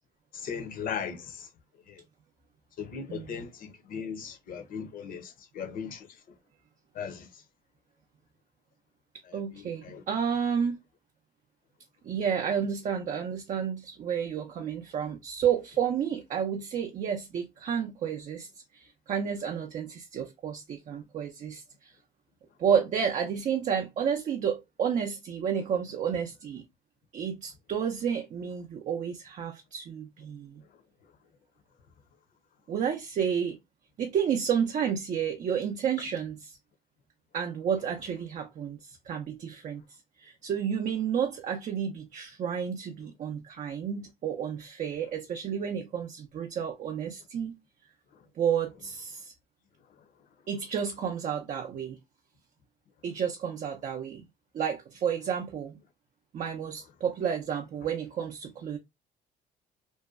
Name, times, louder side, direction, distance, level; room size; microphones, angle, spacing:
voice 1, 0.3-1.5 1.9-2.0 2.8-6.2 6.9-7.4 9.2-10.0 37.8-37.9, left 7 dB, 55° left, 0.6 m, -38 dB
voice 2, 9.3-10.8 12.0-21.9 22.6-26.6 27.1-30.5 32.7-33.6 34.0-36.5 37.3-39.8 40.2-47.6 48.4-49.3 50.5-52.0 53.0-54.2 54.5-55.8 56.3-58.8, right 8 dB, 45° right, 0.5 m, -31 dB
2.6 x 2.2 x 2.3 m
cardioid pair, 110°, 17 cm